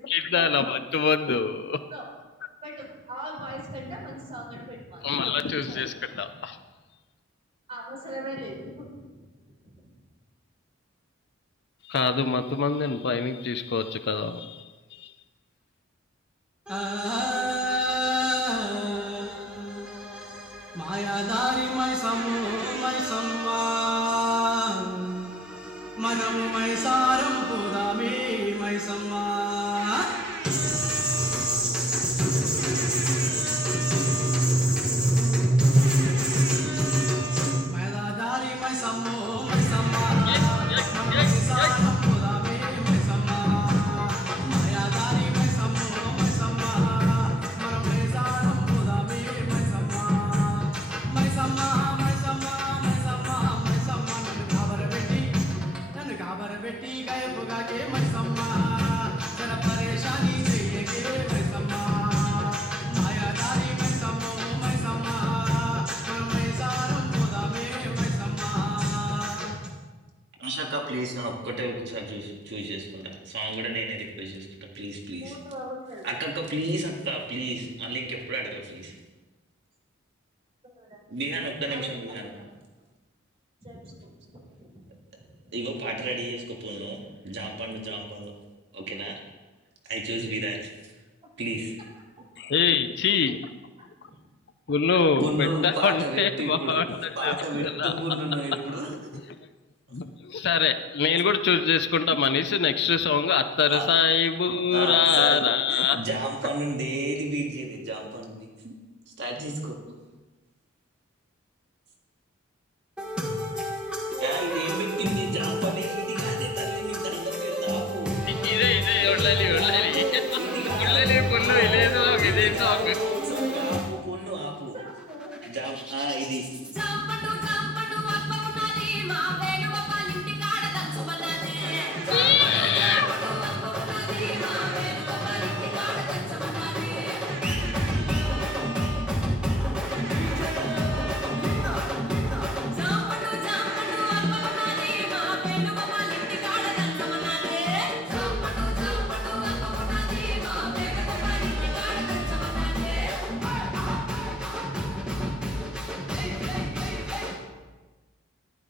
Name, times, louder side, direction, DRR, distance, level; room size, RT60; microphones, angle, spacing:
voice 1, 0.1-1.8 5.0-6.6 11.9-14.6 15.0-15.1 40.3-40.4 40.7-40.8 41.1-41.3 41.6-41.7 92.4-93.6 94.7-98.2 99.9-106.0 118.3-120.0 120.8-122.9 132.1-133.1, left 6 dB, 55° left, 11 dB, 0.6 m, -24 dB
voice 2, 2.6-5.2 5.6-5.8 6.1-6.2 7.7-9.1 9.5-9.9 75.2-76.1 80.8-81.0 81.7-81.9 82.4-82.5 83.6-84.8 85.2-85.3 94.1-94.2 120.4-123.0 124.7-125.3, right 1 dB, 30° right, -3 dB, 4.0 m, -39 dB
voice 3, 16.7-69.7 113.0-123.9 126.7-157.3, equal, 5° right, -3 dB, 1.4 m, -27 dB
voice 4, 22.1-24.2 26.0-28.0 29.7-31.6 32.6-34.4 35.8-37.7 39.5-41.3 70.4-74.5 74.7-75.4 76.0-78.9 81.1-82.5 85.5-88.3 88.7-89.2 89.9-90.9 91.4-91.7 95.2-96.9 97.2-99.1 103.7-103.9 104.7-105.4 105.7-108.7 109.2-109.8 114.2-118.1 119.0-121.2 121.4-124.8 125.5-126.5 131.6-133.7 134.2-136.1 137.2-139.1 139.9-141.7 143.5-145.3 146.1-148.0 150.7-152.6, right 2 dB, 55° right, 0 dB, 1.9 m, -33 dB
14.0 x 11.0 x 3.9 m, 1.2 s
head